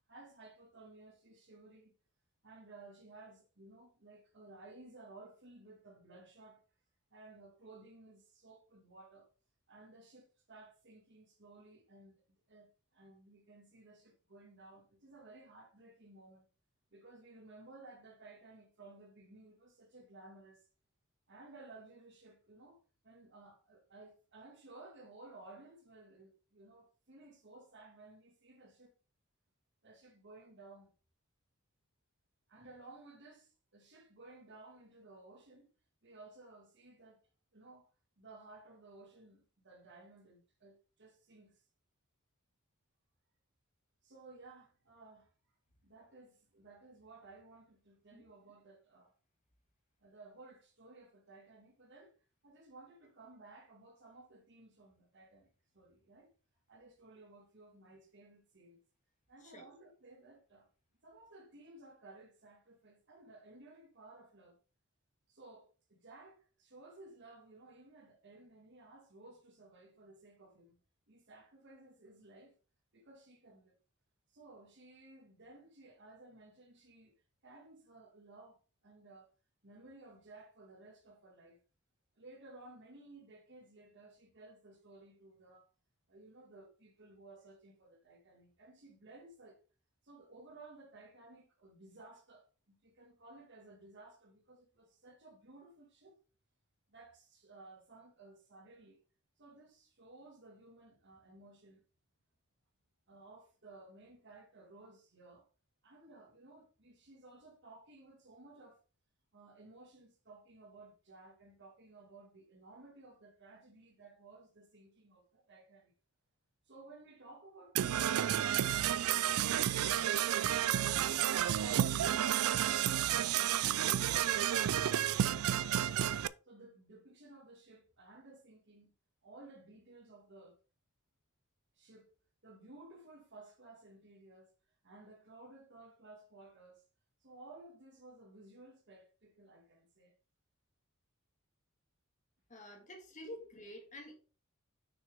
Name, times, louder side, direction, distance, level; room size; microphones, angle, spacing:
voice 1, 0.1-1.9 2.4-6.6 7.1-9.3 9.7-16.4 16.9-20.7 21.3-28.9 29.8-30.9 32.5-35.7 36.0-37.2 37.5-37.9 38.2-41.6 44.0-45.3 45.8-49.2 50.0-52.1 52.4-56.3 56.7-58.8 59.3-60.7 61.0-64.6 65.3-70.8 71.1-72.5 72.9-73.8 74.3-78.6 78.8-79.3 79.6-81.6 82.2-85.7 86.1-89.6 90.0-96.2 96.9-99.0 99.4-101.8 103.1-105.5 105.8-108.8 109.3-115.9 116.7-118.9 119.3-125.9 126.5-128.9 129.2-130.6 131.8-132.1 132.4-136.8 137.2-140.1, right 2 dB, 55° right, 1.9 m, -57 dB
Percussion / Brass instrument, 117.8-126.3, right 11 dB, 80° right, 0.3 m, -31 dB
voice 2, 142.5-144.1, left 1 dB, 35° left, 1.8 m, -49 dB
6.6 x 6.2 x 3.5 m
head